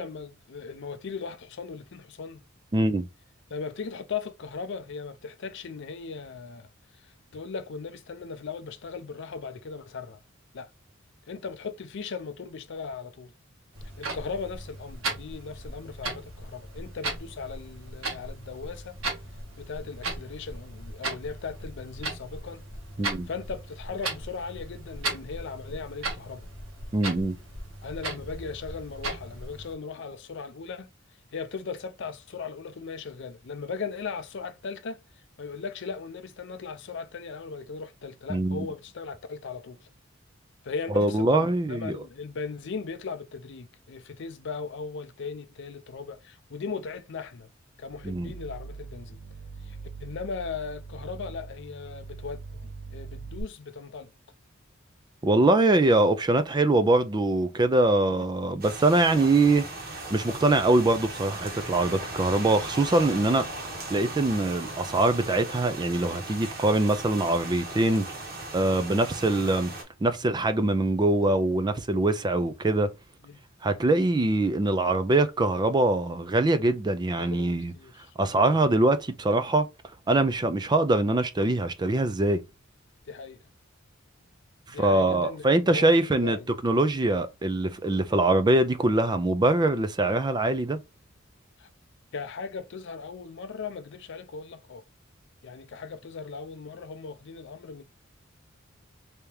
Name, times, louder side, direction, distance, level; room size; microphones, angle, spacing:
voice 1, 0.0-2.4 3.5-6.7 7.3-10.2 10.5-10.7 11.3-13.3 14.0-19.0 19.6-22.6 23.3-26.5 27.8-30.9 31.3-35.0 35.4-39.9 40.6-47.5 47.8-49.2 49.7-54.1 58.1-58.3 73.2-73.4 73.7-73.8 77.1-78.1 83.1-83.4 84.7-86.5 91.6-91.7 92.1-94.8 95.4-97.8, left 5 dB, 60° left, 0.5 m, -38 dB
voice 2, 2.7-3.1 23.0-23.3 26.9-27.4 38.3-38.7 40.9-42.0 48.0-48.3 55.2-59.7 60.1-63.5 63.9-68.1 68.5-69.7 70.0-72.9 73.6-77.7 78.2-79.7 80.1-82.4 84.8-86.4 86.6-90.8, right 2 dB, 20° right, 0.4 m, -23 dB
Clock, 13.7-29.7, right 2 dB, 90° right, 1.6 m, -37 dB
sound 1, 47.8-53.4, right 4 dB, 65° right, 1.1 m, -42 dB
sound 2, 58.6-69.8, right 2 dB, 50° right, 1.4 m, -38 dB
3.4 x 2.8 x 3.2 m
head